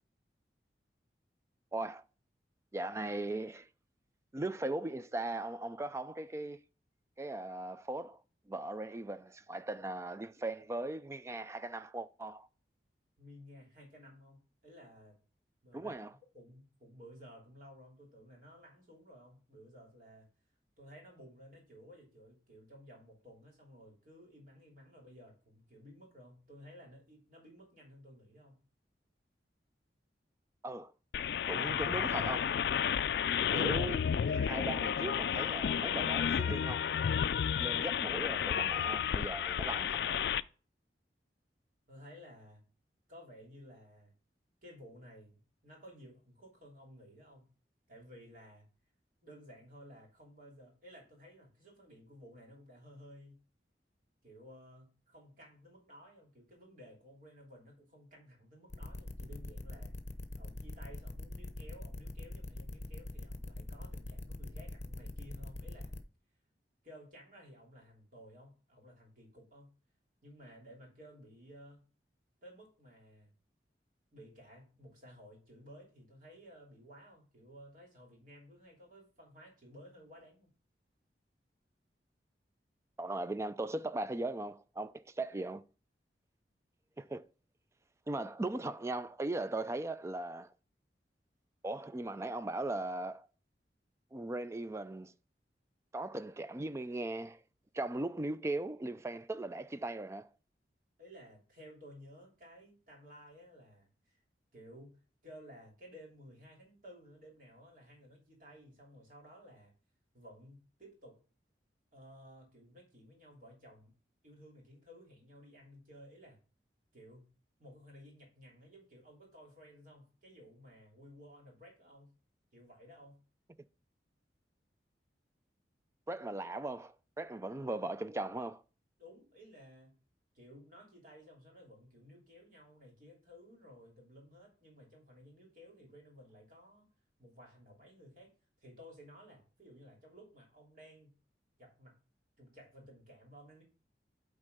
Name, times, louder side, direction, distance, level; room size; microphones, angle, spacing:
voice 1, 1.7-2.0 2.7-3.7 4.3-6.6 7.2-8.2 8.5-12.5 15.7-16.1 30.6-30.9 31.5-32.6 33.5-36.9 37.6-40.3 83.0-85.6 87.0-87.3 88.1-90.5 91.6-93.3 94.1-95.1 95.9-97.4 97.7-100.3 126.1-128.6, right 2 dB, 15° right, 0.3 m, -38 dB
voice 2, 13.2-14.4 14.6-15.2 15.6-15.9 16.3-20.2 20.8-28.6 41.9-42.6 43.1-44.1 44.6-47.5 47.9-48.7 49.2-53.4 54.2-59.9 60.4-65.9 66.8-69.7 70.2-71.8 72.4-73.3 74.1-80.5 101.0-104.2 104.5-109.7 110.1-111.2 111.9-113.9 114.2-116.4 116.9-117.3 117.6-122.1 122.5-123.2 129.0-130.0 130.3-136.9 137.2-138.3 138.6-141.1 141.6-142.0 142.4-143.6, equal, 50° right, 3.0 m, -55 dB
sound 1, 31.1-40.4, left 8 dB, 65° left, 0.3 m, -32 dB
sound 2, 58.7-66.0, left 2 dB, 40° left, 0.8 m, -43 dB
8.8 x 3.6 x 5.2 m
head